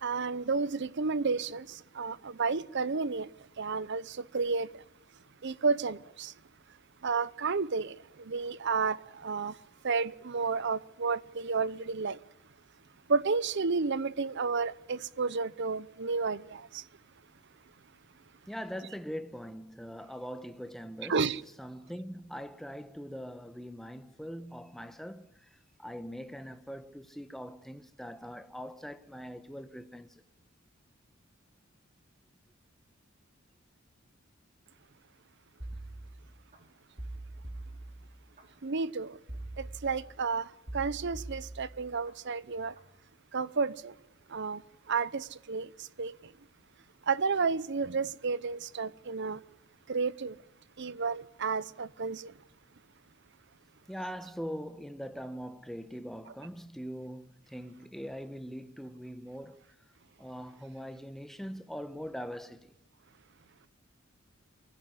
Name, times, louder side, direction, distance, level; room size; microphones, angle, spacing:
voice 1, 0.0-4.8 5.4-6.3 7.0-12.2 13.1-16.9 21.1-21.4 38.6-39.2 39.6-42.8 43.3-44.0 44.3-46.3 47.0-49.4 49.9-50.4 50.8-52.4, right 4 dB, 60° right, 0.8 m, -32 dB
voice 2, 18.5-30.2 53.9-59.7 60.2-62.7, equal, ahead, 1.1 m, -42 dB
sound 1, 35.6-36.6 37.0-38.4 39.3-40.3 40.7-42.1 42.5-42.9, right 1 dB, 35° right, 4.2 m, -43 dB
24.0 x 15.5 x 9.8 m
head